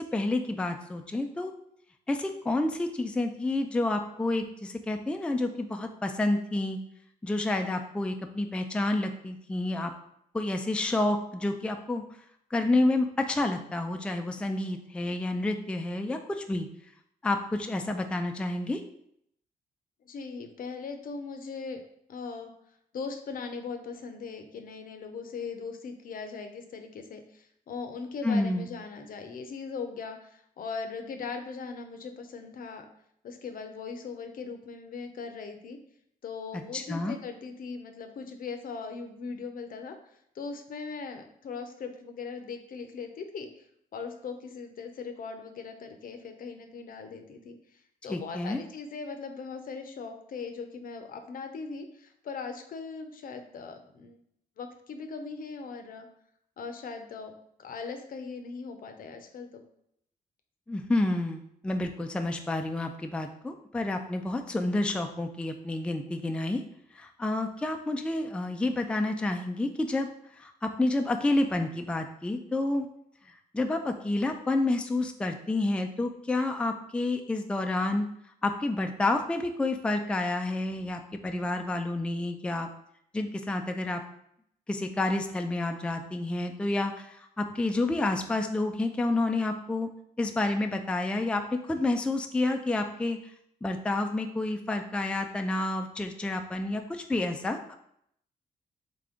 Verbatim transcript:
पहले की बात सोचें तो ऐसी कौन-सी चीज़ें थी जो आपको एक जिसे कहते हैं ना जो कि बहुत पसंद थी, जो शायद आपको एक अपनी पहचान लगती थी? आप कोई ऐसे शौक जो कि आपको करने में अच्छा लगता हो, चाहे वो संगीत है या नृत्य है या कुछ भी? आप कुछ ऐसा बताना चाहेंगे? जी, पहले तो मुझे अ, दोस्त बनाने बहुत पसंद है कि नए-नए लोगों से दोस्ती किया जाए किस तरीके से अ, उनके बारे में हुँ। जाना जाए, ये चीज़ हो गया। और गिटार बजाना मुझे पसंद था, उसके बाद वॉइस ओवर के रूप में मैं कर रही थी, तो वो अच्छा। चीज़ें करती थी। मतलब कुछ भी ऐसा यू वीडियो मिलता था, तो उसमें मैं थोड़ा स्क्रिप्ट वगैरह देख के लिख लेती थी और उसको किसी तरह से रिकॉर्ड वगैरह करके फिर कहीं न कहीं डाल देती थी। तो ठीक बहुत है। सारी चीज़ें मतलब बहुत सारे शौक थे जो कि मैं अपनाती थी। पर आजकल शायद अ, उम, वक़्त की भी कमी है और अ, शायद अ, आलस कहिए नहीं हो पाता है आजकल तो। हुँ, मैं बिल्कुल समझ पा रही हूँ आपकी बात को, पर आपने बहुत सुंदर शौकों की अपनी गिनती गिनाई। अ, क्या आप मुझे अ, ये बताना चाहेंगी कि जब आपने जब अकेलेपन की बात की, तो जब आप अकेलापन महसूस करती हैं, तो क्या आपके इस दौरान आपके बर्ताव में भी कोई फ़र्क आया है या आपके परिवार वालों ने या जिनके साथ अगर आप किसी कार्यस्थल में आप जाती हैं, तो या आपके जो भी आस-पास लोग हैं, क्या उन्होंने आपको इस बारे में बताया या आपने खुद महसूस किया कि आपके बर्ताव में कोई फ़र्क आया, तनाव, चिड़चिड़ापन या कुछ भी ऐसा?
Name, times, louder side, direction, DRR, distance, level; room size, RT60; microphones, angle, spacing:
voice 1, 0.0-1.5 2.1-6.8 7.2-9.9 10.3-12.0 12.5-16.7 17.2-18.8 28.2-28.7 36.7-37.2 48.1-48.6 60.7-66.6 66.9-72.9 73.5-78.1 78.4-82.7 83.1-84.0 84.7-89.9 90.2-93.2 93.6-97.8, left 2 dB, 5° left, 5 dB, 0.3 m, -29 dB
voice 2, 20.0-21.8 22.1-22.5 22.9-32.9 33.2-35.8 36.2-43.6 43.9-54.2 54.6-56.1 56.6-59.6, left 5 dB, 60° left, 6 dB, 0.6 m, -39 dB
3.5 x 3.3 x 3.7 m, 0.73 s
cardioid pair, 80°, 16 cm